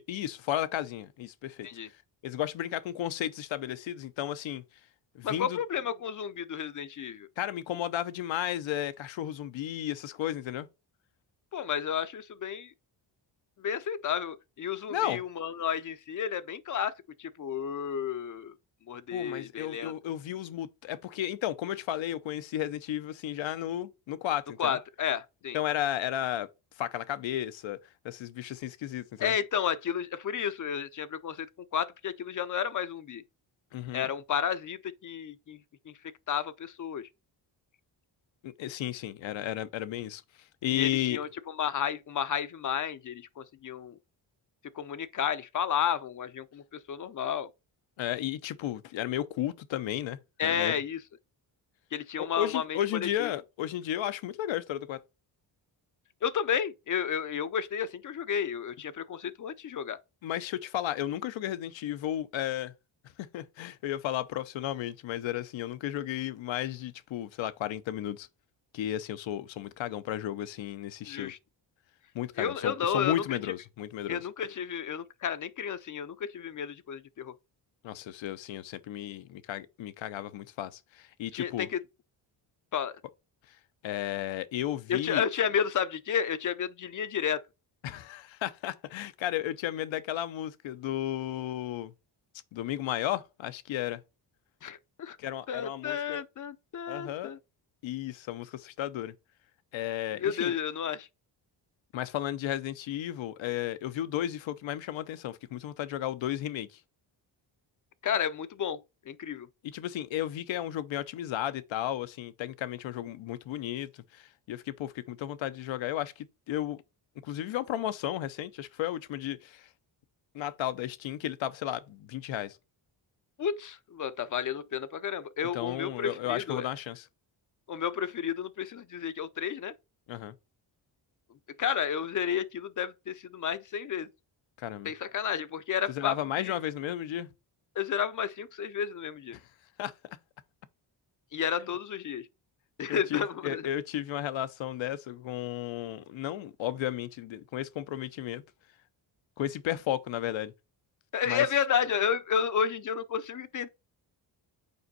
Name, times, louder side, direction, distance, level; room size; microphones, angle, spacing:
voice 1, 0.0-1.7 2.2-4.6 5.1-5.6 7.4-10.7 14.9-15.2 19.1-24.8 25.5-26.5 26.8-27.8 28.0-29.3 33.7-34.1 38.4-40.2 40.6-41.2 48.0-50.8 52.2-55.0 60.2-62.7 63.2-68.3 68.7-71.3 72.1-74.2 77.8-81.7 83.5-83.6 83.8-85.2 87.8-91.9 92.5-94.0 95.2-96.2 96.9-97.3 97.8-99.1 99.7-100.5 101.9-106.8 109.6-116.8 117.2-119.7 120.3-122.6 125.5-127.0 130.1-130.3 134.6-134.9 135.9-137.3 139.8-139.9 142.9-148.4 149.4-150.5 151.3-151.4, left 12 dB, 85° left, 0.7 m, -34 dB
voice 2, 5.2-7.3 11.5-12.7 13.6-16.9 17.2-18.5 18.9-19.9 24.6-25.6 29.2-33.2 33.9-35.6 35.9-36.0 36.3-37.1 40.7-44.0 44.7-47.5 50.4-51.0 51.9-53.3 56.2-60.0 71.1-71.4 72.4-73.4 74.1-77.3 81.3-81.8 82.7-82.9 84.9-87.5 94.6-95.2 95.5-97.4 100.1-101.1 108.0-109.5 123.4-126.7 127.7-129.8 131.6-134.1 134.8-136.5 137.8-139.4 141.3-142.3 142.8-143.7 151.1-153.7, left 8 dB, 45° left, 0.5 m, -32 dB
5.4 x 4.4 x 4.0 m
cardioid pair, 120°, 45 cm